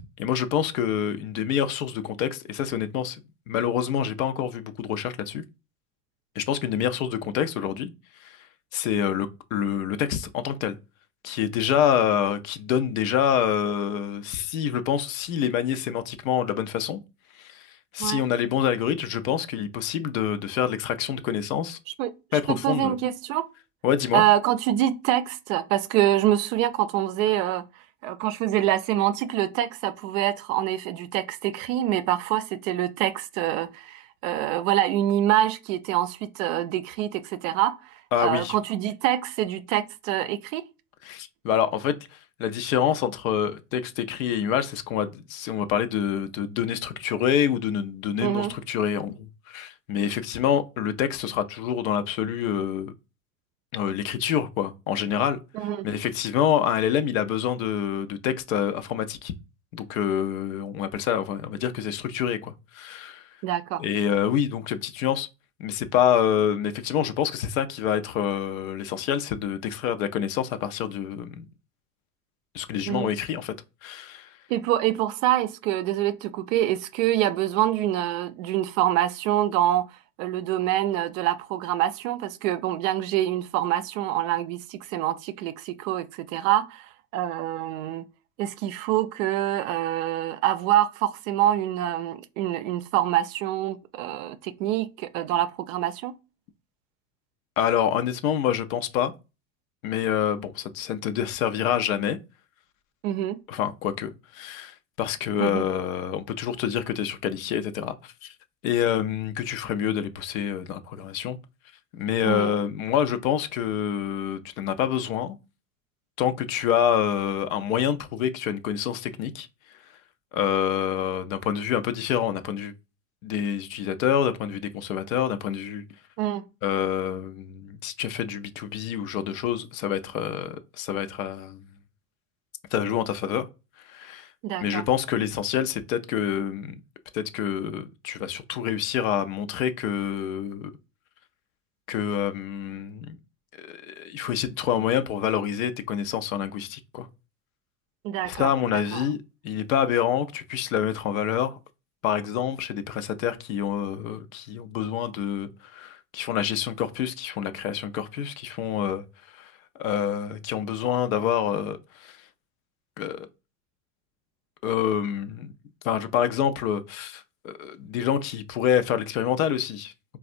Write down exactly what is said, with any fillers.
Et moi, je pense qu'une des meilleures sources de contexte et ça, c'est honnêtement, c'est malheureusement, j'ai pas encore vu beaucoup de recherches là-dessus. Et je pense qu'une des meilleures sources de contexte aujourd'hui, c'est, heu, le le le texte en tant que tel, qui est déjà, heu, qui donne déjà, heu, si je pense, s'il est manié sémantiquement de la bonne façon, si Ouais. on a les bons algorithmes, je pense qu'il est possible de de faire de l'extraction de connaissances Je peux je très peux te poser une profondes. question? Ouais, dis-moi? Heu, quand tu dis texte, parce que je me souviens quand on faisait, heu heu, quand je faisais de la sémantique, le texte, ça pouvait être en effet du texte écrit, mais parfois c'était le texte, heu heu, voilà, une image qui était ensuite, heu, décrite et cetera. Ah Heu, oui. Quand tu dis texte, c'est du texte, heu, écrit? Bah, alors, en fait, la différence entre, heu, texte écrit et image, c'est ce qu'on va d c'est on va parler de de données structurées ou de no données Mmh non mh. structurées, en gros. Mais effectivement, le texte sera toujours dans l'absolu, heu heu, l'écriture, quoi, en général. Mmh mh. Mais effectivement, un L L M, il a besoin de de texte, heu, informatique. Donc heu, on appelle ça enfin, on va dire que c'est structuré, quoi. D'accord. Et heu, oui, donc la petite nuance, mais c'est pas, heu mais effectivement, je pense que c'est ça qui va être, heu, l'essentiel, c'est de d'extraire de la connaissance à partir de, mmh, de ce que les humains ont Mmh. écrit, en fait. Et pour et pour ça, est-ce que désolée de te couper, est-ce qu'il y a besoin d'une, heu, d'une formation dans, heu, le domaine de la programmation? Parce que bon, bien que j'ai une formation en linguistique, sémantique, lexico et cetera, hem, est-ce qu'il faut que, heu, avoir forcément une, hem, une une formation, heu, technique, heu, dans la programmation? Alors honnêtement, moi je pense pas, mais heu, bon, ça ça ne te desservira jamais. Mmh mh. Enfin, quoique, parce que, Mmh mh. heu, on peut toujours te dire que tu es surqualifié et cetera et hem, que tu ferais mieux d'aller bosser, heu, dans la programmation. Mais Mmh mh. heu, moi je pense que tu n'en as pas besoin, tant que tu as, heu, un moyen de prouver que tu as une connaissance technique, heu, d'un point de vue un peu différent, d'un point de vue des utilisateurs, d'un point de vue des consommateurs, d'un point de vue, Mmh. hem, si tu as fait du B to B ou ce genre de choses, ça va être, heu, ça va être, hem, ça va jouer en ta faveur. Mais je D'accord. pense que l'essentiel, c'est peut-être que, mmh, peut-être que tu vas surtout réussir à montrer que que, hem, heu, il faut essayer de trouver un moyen pour valoriser tes connaissances en linguistique, quoi. Et ça, à D'accord, mon d'accord. avis, il est pas aberrant que tu puisses la mettre en valeur, par exemple, chez des prestataires qui ont, heu, qui ont besoin de qui font de la gestion de corpus, qui font de la création de corpus, qui font, heu heu, qui ont besoin d'avoir, heu heu hem, enfin, je par exemple, heu heu, des gens qui pourraient faire de l'expérimental aussi.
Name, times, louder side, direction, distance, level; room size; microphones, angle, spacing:
voice 1, 0.0-3.2 3.5-5.4 6.4-7.9 8.2-8.4 8.7-10.8 11.2-17.0 17.4-17.7 17.9-21.8 22.3-22.9 23.8-24.2 38.1-38.5 41.0-52.9 53.7-55.4 55.8-59.3 59.7-63.3 63.8-65.3 65.6-71.5 72.5-73.5 73.8-74.3 97.6-99.1 99.8-102.2 103.5-108.3 108.6-111.4 111.9-115.4 116.2-119.5 120.3-122.7 123.2-125.8 126.6-131.6 132.7-133.5 133.9-134.3 134.6-136.8 137.1-140.7 141.9-143.2 143.6-147.1 148.2-149.2 149.4-151.6 152.0-159.0 159.3-162.2 163.0-163.3 164.6-165.5 165.8-169.9, left 9 dB, 70° left, 0.6 m, -27 dB
voice 2, 22.0-23.5 24.1-27.7 28.0-40.6 48.2-48.5 55.5-55.9 63.4-63.8 72.9-73.1 74.5-79.9 80.2-88.0 88.4-96.2 103.0-103.4 105.4-105.7 112.2-112.5 126.2-126.4 134.4-134.8 148.0-149.0, right 13 dB, 65° right, 0.5 m, -25 dB
4.1 x 2.3 x 2.5 m
hypercardioid pair, 90°, 42 cm